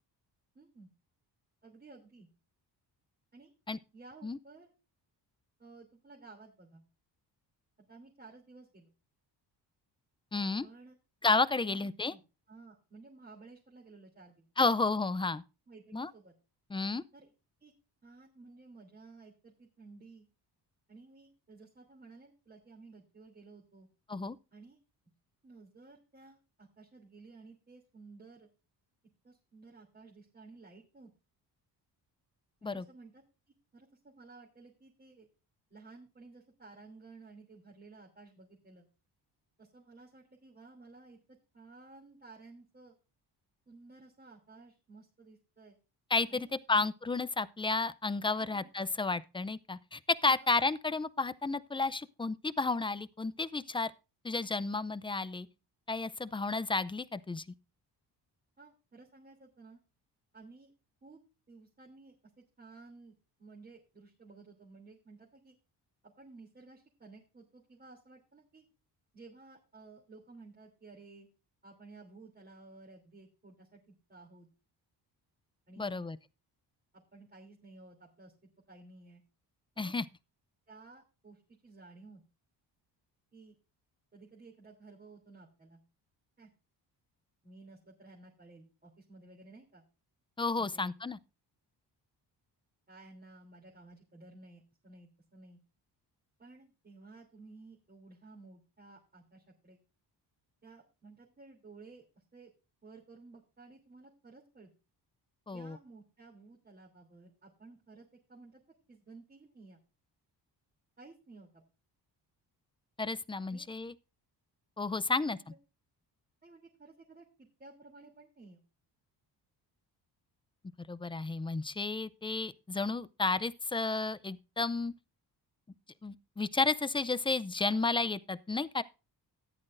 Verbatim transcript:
हं. अगदी, अगदी. आणि आणि हं. याउपर अ, तुम्हाला गावात बघा. आता आम्ही चारच दिवस गेलो. हं. पण गावाकडे गेले होते? इतकी हां, म्हणजे महाबळेश्वरला गेलेलो चार दिवस. हो, हो, हो. हां. मग? मैत्रिणीसोबत. हं. तर इतकी छान म्हणजे मजा, एकतर ती थंडी आणि मी जसं आता म्हणाले ना तुला, की आम्ही गच्चीवर गेलो होतो हो, हो. आणि नजर त्या आकाशात गेली आणि ते सुंदर, इतकं सुंदर आकाश दिसलं आणि लाईट नव्हती. आणि बरोबर. असं म्हणतात, की खरंच असं मला वाटलेलं, की ते लहानपणी जसं तारांगण आणि ते भरलेलं आकाश बघितलेलं, तसं मला असं वाटलं, की वाह! मला इतकं छान ताऱ्यांचं सुंदर असं आकाश मस्त दिसतंय काहीतरी आणि ते मला पांघरूणच आपल्या अंगावर हं. राहतं असं वाटतं नाही का? त्या का ताऱ्यांकडे मग पाहताना तुला अशी कोणती भावना आली? कोणते विचार तुझ्या जन्मामध्ये आले? काही असं भावना जागली का तुझी? हां, खरं सांगायचं होतं ना, आम्ही खूप दिवसांनी असे छान म्हणजे दृश्य बघत होतो. म्हणजे एक म्हणतात ना, की आपण निसर्गाशी कनेक्ट होतो किंवा असं वाटतं ना, की जेव्हा अ, लोकं म्हणतात, की "अरे, आपण या भूतलावर अगदी एक छोटासा ठिपका आहोत आणि बरोबर आहे. आपण काहीच नाही आहोत, आपलं अस्तित्व काही नाहीये." तर त्या गोष्टीची जाणीव होते, की कधी-कधी एखादा गर्व होतो ना आपल्याला, "हॅ, मी नसलं तर ह्यांना कळेल." ऑफिसमध्ये वगैरे नाही का? हो, हो. म्हणजे सांगतो ना. काय ह्यांना माझ्या कामाची कदर नाही, असं नाही, तसं नाही. पण तेव्हा तुम्ही एवढ्या मोठ्या आकाशाकडे त्या म्हणतात ते डोळे असे वर करून बघता आणि तुम्हाला खरंच कळतं. या हो. मोठ्या भूतलावावर आपण खरंच एका म्हणतात ना खिसगंतीही नाही आहोत. काहीच नाही आहोत आपण. खरंच ना आणि म्हणजे हो, हो. सांग ना, सांग. एखाद्या नाही म्हणजे खरंच एखाद्या ठिपक्याप्रमाणे पण नाही आहोत. बरोबर आहे. म्हणजे ते जणू तारेच अ, एकदम ज विचारच असे जसे जन्माला येतात नाही का?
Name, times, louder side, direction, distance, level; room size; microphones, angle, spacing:
voice 1, 0.5-0.9 1.6-2.3 3.3-3.5 3.9-4.7 5.6-6.8 7.9-8.9 10.6-11.0 11.7-12.2 12.5-14.7 15.7-16.3 17.1-17.3 17.6-17.7 18.0-20.3 20.9-23.9 24.5-24.8 25.4-28.5 29.2-31.1 32.6-33.2 33.7-35.3 35.7-38.9 39.6-41.2 41.5-42.9 43.7-45.8 46.3-46.9 48.4-48.7 50.3-50.5 58.6-59.8 60.3-60.7 61.0-61.2 61.5-62.1 62.6-63.1 63.4-65.5 66.0-68.7 69.1-71.3 71.6-74.5 75.7-76.1 76.9-78.3 78.7-79.2 79.7-79.9 80.7-82.2 83.3-83.5 84.1-85.8 86.4-86.5 87.4-89.8 90.6-90.9 92.9-95.6 96.4-99.8 100.6-102.1 102.3-102.5 102.8-104.7 105.5-108.6 108.9-109.8 111.0-111.6 113.5-113.7 115.1-115.2 116.4-118.6, right 3 dB, 25° right, 3.0 m, -55 dB
voice 2, 10.3-10.7 11.2-12.1 14.6-15.4 15.9-16.1 16.7-17.0 24.1-24.4 32.6-32.8 46.1-53.9 54.2-55.5 55.9-57.4 75.8-76.2 79.8-80.0 90.4-91.2 105.5-105.8 113.0-113.9 114.8-115.4 120.8-124.9 126.0-128.8, left 3 dB, 15° left, 0.4 m, -32 dB
14.0 x 11.0 x 2.5 m
cardioid pair, 115°, 41 cm